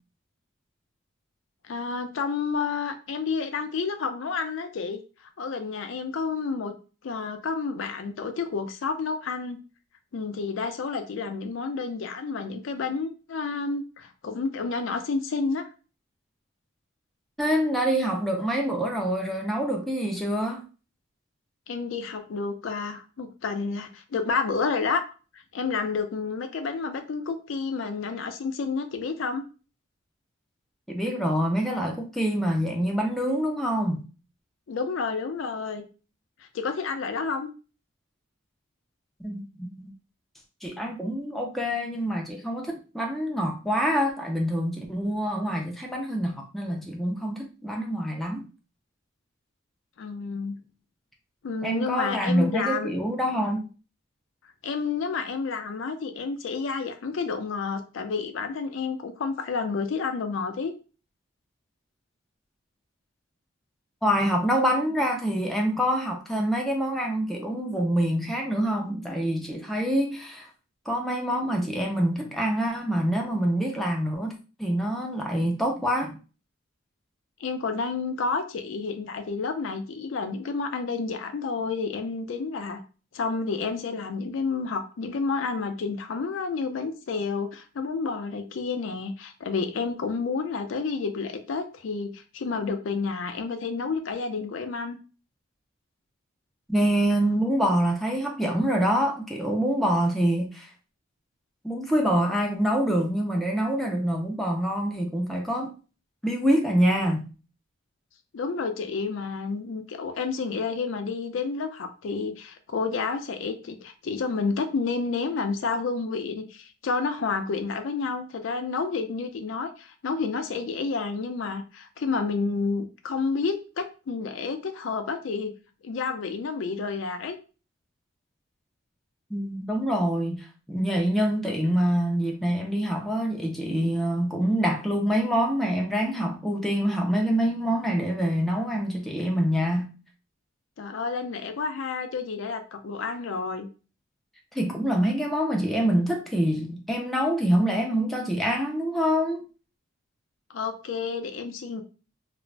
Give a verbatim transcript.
À, trong ờ, em đi đăng ký lớp học nấu ăn đó chị. Ở gần nhà em có một ờ, có một bạn tổ chức workshop nấu ăn. Ừ, thì đa số là chỉ làm những món đơn giản và những cái bánh ờ, cũng kiểu nhỏ nhỏ xinh xinh á. Thế đã đi học được mấy bữa rồi, rồi nấu được cái gì chưa? Em đi học được à, một tuần là được ba bữa rồi đó. Em làm được mấy cái bánh mà bánh cookie mà nhỏ nhỏ xinh xinh đó chị biết không? Chị biết rồi, mấy cái loại cookie mà dạng như bánh nướng đúng không? Đúng rồi, đúng rồi. Chị có thích ăn loại đó không? Ừ. Chị ăn cũng ok, nhưng mà chị không có thích bánh ngọt quá á. Tại bình thường chị mua ở ngoài chị thấy bánh hơi ngọt nên là chị cũng không thích bánh ở ngoài lắm. Ừm, ừm, Em nhưng có mà làm được em mấy cái làm kiểu đó không? em nếu mà em làm á thì em sẽ gia giảm cái độ ngọt, tại vì bản thân em cũng không phải là người thích ăn đồ ngọt ý. Ngoài học nấu bánh ra thì em có học thêm mấy cái món ăn kiểu vùng miền khác nữa không? Tại vì chị thấy có mấy món mà chị em mình thích ăn á, mà nếu mà mình biết làm nữa thì nó lại tốt quá. Em còn đang có chị, hiện tại thì lớp này chỉ là những cái món ăn đơn giản thôi, thì em tính là xong thì em sẽ làm những cái học những cái món ăn mà truyền thống á, như bánh xèo, nó bún bò này kia nè. Tại vì em cũng muốn là tới cái dịp lễ Tết thì khi mà được về nhà em có thể nấu cho cả gia đình của em ăn. Nghe bún bò là thấy hấp dẫn rồi đó, kiểu bún bò thì bún phơi bò ai cũng nấu được, nhưng mà để nấu ra được nồi bún bò ngon thì cũng phải có bí quyết à nha. Đúng rồi chị, mà kiểu em suy nghĩ là khi mà đi đến lớp học thì cô giáo sẽ chỉ, chỉ cho mình cách nêm nếm làm sao hương vị cho nó hòa quyện lại với nhau. Thật ra nấu thì như chị nói, nấu thì nó sẽ dễ dàng, nhưng mà khi mà mình không biết cách để kết hợp á thì gia vị nó bị rời rạc ấy. Ừ, đúng rồi. Vậy nhân tiện mà dịp này em đi học á, vậy chị ờ, cũng đặt luôn mấy món mà em ráng học, ưu tiên học mấy cái mấy món này để về nấu ăn cho chị em mình nha. Trời ơi lên lẻ quá ha, cho chị đã đặt cọc đồ ăn rồi. Thì cũng là mấy cái món mà chị em mình thích thì em nấu, thì không lẽ em không cho chị ăn đúng không? Ok, để em xin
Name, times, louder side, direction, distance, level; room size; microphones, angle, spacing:
voice 1, 1.7-5.0 5.4-6.7 7.0-9.6 10.1-15.6 21.7-25.0 25.3-29.4 34.7-35.8 36.5-37.5 50.0-50.6 51.4-52.9 54.6-60.7 77.4-82.8 83.1-95.0 108.3-125.5 125.8-127.4 140.8-143.7 150.5-151.8, left 4 dB, 70° left, 0.4 m, -30 dB
voice 2, 17.4-20.7 30.9-34.0 39.2-39.9 40.6-48.5 51.6-53.7 64.0-70.5 70.9-74.3 74.6-76.2 96.7-100.7 101.6-105.7 106.2-107.3 129.3-139.9 144.5-149.4, equal, ahead, 0.4 m, -26 dB
2.4 x 2.0 x 3.2 m
head